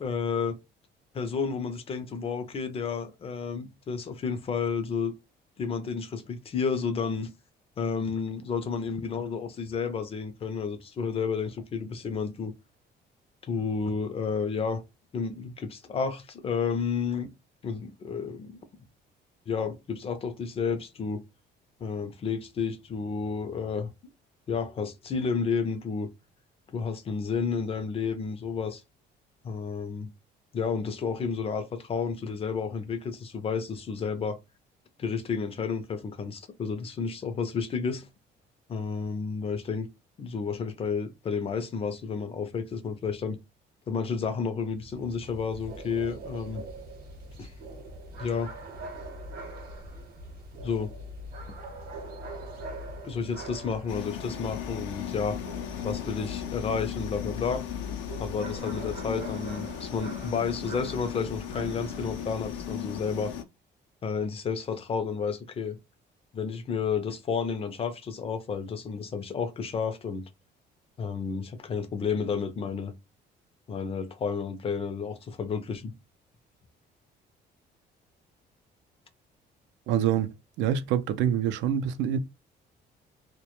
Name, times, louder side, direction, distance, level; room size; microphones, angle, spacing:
voice 1, 0.0-0.6 1.1-5.1 5.6-7.3 7.8-12.5 13.5-14.8 15.1-17.3 17.6-18.6 19.5-21.2 21.8-23.9 24.5-26.1 26.7-28.8 29.4-30.1 30.5-34.4 35.0-38.1 38.7-39.9 40.2-43.4 43.9-46.6 47.4-47.5 48.2-48.5 50.6-50.9 53.0-55.4 55.8-57.6 58.2-63.3 64.0-65.8 66.3-70.2 71.0-72.9 73.7-75.9, left 5 dB, 30° left, 0.4 m, -31 dB
sound 1, 44.7-62.8, equal, 55° right, 0.8 m, -42 dB
sound 2, 53.9-63.4, left 10 dB, 90° left, 0.5 m, -37 dB
voice 2, 79.9-82.2, right 9 dB, 80° right, 0.4 m, -26 dB
2.2 x 2.1 x 2.9 m
cardioid pair, 145°, 19 cm